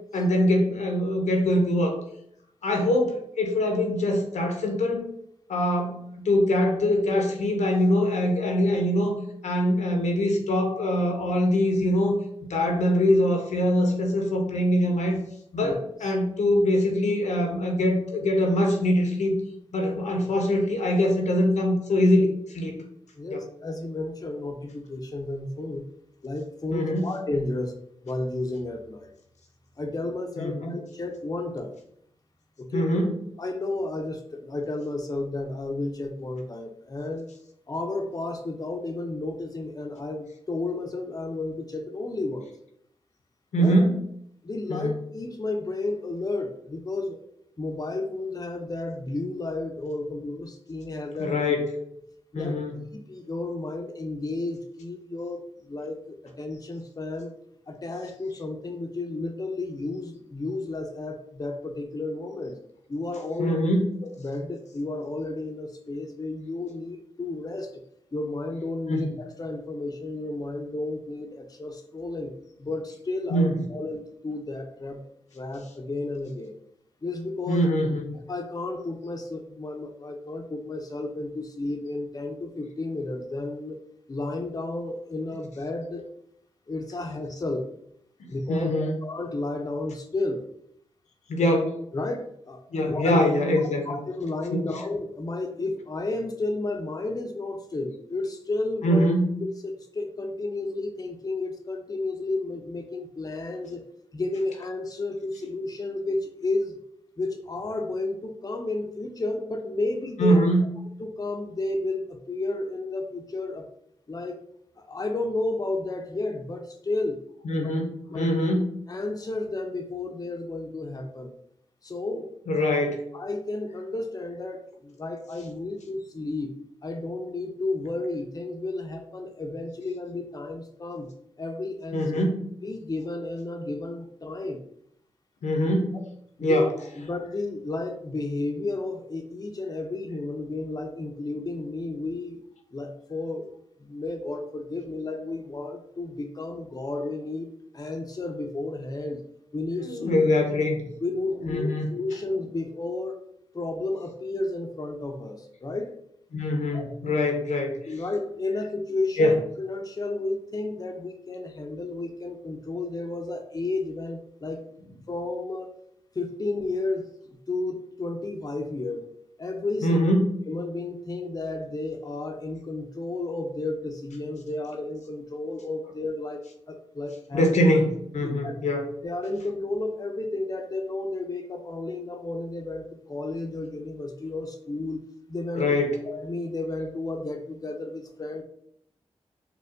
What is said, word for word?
and then get uh, get going to work. I hope it would have been just that simple, uh, to catch the catch sleep, and you know and, and, and you know and uh, maybe stop uh, all these you know bad memories or fears or stresses from playing in your mind, but Yes. and to basically um, uh, get get a much needed sleep. But unfortunately, I guess it doesn't come so easily. Sleep. Yep. Yes, as you mentioned, notifications and phone, like phones Mm-hmm. are dangerous while using at night. I tell myself Mm-hmm. I check one time. Okay, Mm-hmm. I know I just I tell myself that I will check one time, and hour passed without even noticing, and I told myself I'm going to check it only once. Right? Mm-hmm. The light Mm-hmm. keeps my brain alert because mobile phones have that blue light or computer screen have that Right. that Mm-hmm. keep your mind engaged, keep your like attention span attached to something which is literally use useless at that particular moment. You are already Mm-hmm. in bed, you are already in a space where you need to rest. Your mind don't need Mm-hmm. extra information, your mind don't need extra scrolling, but still I fall Mm-hmm. into that trap trap again and again. Just because Mm-hmm. if I can't put my, my, my I can't put myself into sleep in ten to fifteen minutes, then lying down in a bed, it's a hassle because I Mm-hmm. can't lie down still, Yep. right? Uh, Yeah. while Yeah. Yeah. Exactly. I am lying down, my if I am still, my mind is not still. It's still running. Mm-hmm. It's st- continuously thinking. It's continuously ma- making plans, giving answer to solutions which is which are going to come in future. But maybe they are Mm-hmm. going to come. They will appear in the future. uh, Like I don't know about that yet, but still, my Mm-hmm. my Mm-hmm. answers them before they are going to happen. So Right. I can understand that, like I need to sleep. I don't need to worry. Things will happen eventually when the times come. Every answer will Mm-hmm. be given in a given time. Mm-hmm. The Yep. but the like behavior of e- each and every human being, like including me, we like for may God forgive me, like we want to become God. We need answer beforehand. We need solution. Exactly. We need, need Mm-hmm. solutions before problem appears in front of us, right? Mm-hmm. Right. Right. Right, in a situation, Yeah. in a nutshell, we think that we can handle, we can control. There was a age when, like, from uh, fifteen years to twenty-five years, every single Mm-hmm. human being think that they are in control of their decisions, they are in control of their like uh, like habits. Destiny. Mm-hmm. Yeah. Exactly. They are in control of everything, that they know they wake up early in the morning, they went to college or university or school, they went to Right. academy, they went to a get together with friends.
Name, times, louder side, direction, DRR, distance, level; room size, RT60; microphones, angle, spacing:
voice 1, 0.1-2.0 2.6-5.1 5.5-9.2 9.4-12.2 12.5-15.2 15.5-19.4 19.7-22.3 22.5-22.8 23.3-23.4 26.7-27.0 30.4-30.7 32.7-33.1 43.5-43.9 44.7-44.9 51.2-51.7 52.3-52.8 63.4-63.8 68.9-69.1 73.3-73.6 77.5-78.1 88.2-88.9 91.3-91.8 92.7-94.0 94.5-94.7 98.8-99.4 110.2-110.7 117.4-118.7 122.5-123.0 131.9-132.5 135.4-135.9 136.4-136.7 149.8-150.8 151.5-151.9 156.3-157.8 159.2-159.4 169.8-170.3 177.3-177.8 178.1-178.9 185.5-185.9, left 1 dB, 80° left, 2 dB, 0.6 m, -23 dB
voice 2, 15.6-16.2 23.2-25.9 26.2-27.7 28.0-29.1 29.8-31.8 32.6-33.0 33.4-37.3 37.7-42.5 43.6-43.8 44.4-47.2 47.6-51.3 52.3-52.6 53.1-57.3 57.7-62.6 62.9-63.6 64.0-67.7 68.1-72.3 72.6-75.0 75.3-76.5 77.0-77.7 78.3-83.8 84.1-86.1 86.7-87.7 88.3-90.5 91.9-93.2 93.9-99.0 99.4-103.9 104.1-106.8 107.2-110.4 111.0-113.7 114.1-114.4 114.8-117.2 117.6-117.7 118.1-118.3 118.9-121.3 121.8-122.3 123.1-126.5 126.8-131.1 131.4-132.0 132.6-134.6 135.9-136.0 136.4-136.6 137.0-142.4 142.7-143.5 143.8-147.5 147.7-149.2 149.5-150.2 151.0-153.2 153.5-155.9 156.7-157.2 157.9-164.6 165.1-165.7 166.1-167.1 167.5-169.0 169.4-170.0 170.5-177.5 178.1-178.5 179.0-185.0 185.3-185.8 186.0-188.4, left 2 dB, 30° left, 4 dB, 0.5 m, -32 dB
4.1 x 2.2 x 2.5 m, 0.72 s
cardioid pair, 45°, 12 cm